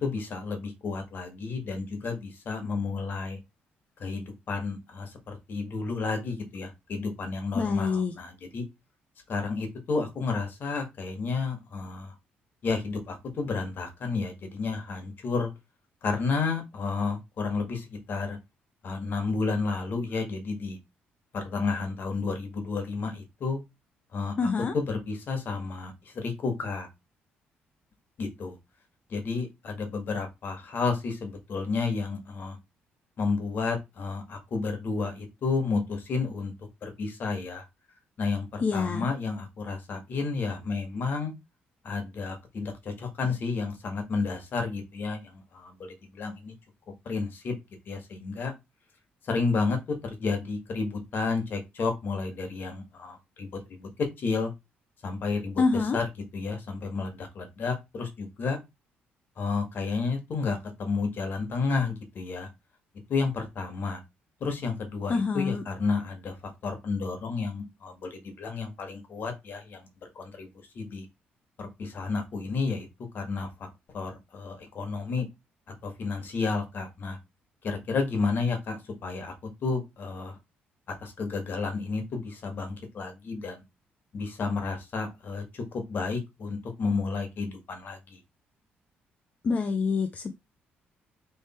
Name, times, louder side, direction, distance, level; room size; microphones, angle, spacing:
voice 1, 0.0-3.4 4.0-8.6 9.3-12.1 12.6-15.5 16.0-18.4 18.8-20.8 21.3-23.6 24.1-24.3 24.7-26.9 28.2-28.6 29.1-32.6 33.2-36.5 36.8-37.7 38.2-41.3 41.8-46.5 47.0-47.5 47.8-48.5 49.2-53.9 54.2-54.5 55.0-58.6 59.4-62.5 63.1-64.0 64.4-69.9 70.1-70.5 70.7-71.0 71.6-72.9 73.1-75.2 75.8-77.2 77.6-79.3 79.6-80.4 81.0-83.6 84.1-88.2, left 4 dB, 55° left, 1.6 m, -31 dB
voice 2, 7.5-8.1 24.4-24.7 38.6-39.1 55.6-56.0 65.1-65.6 89.4-90.3, left 4 dB, 35° left, 0.6 m, -26 dB
3.4 x 3.2 x 4.3 m
cardioid pair, 100°, 4 cm